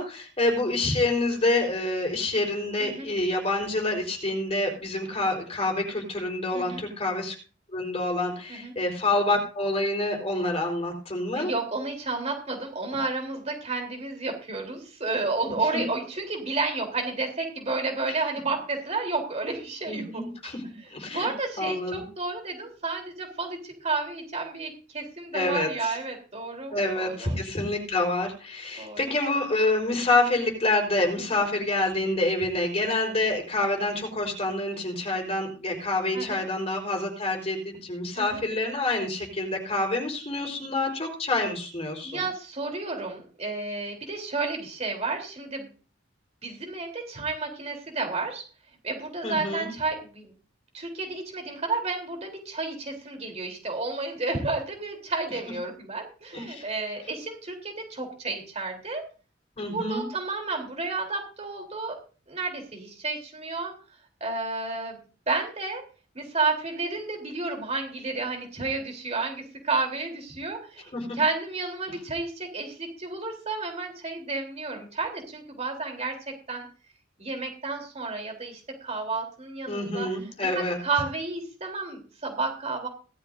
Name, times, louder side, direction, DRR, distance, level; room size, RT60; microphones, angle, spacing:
voice 1, 0.0-7.3 7.7-11.5 15.4-15.5 19.9-20.6 20.9-21.3 21.6-22.1 25.3-25.9 26.7-42.2 49.2-49.7 56.3-56.7 59.6-60.1 70.9-71.2 79.7-80.8, left 2 dB, 35° left, 3 dB, 4.4 m, -27 dB
voice 2, 11.4-20.2 21.1-27.4 28.8-29.2 31.2-31.3 36.1-36.4 38.1-38.4 42.0-45.7 46.4-48.4 48.8-50.3 50.7-59.0 59.7-62.0 62.3-63.7 64.2-65.8 66.2-76.7 77.2-80.1 80.5-82.9, right 3 dB, 35° right, 2 dB, 3.6 m, -31 dB
18.0 x 13.0 x 2.7 m, 0.37 s
head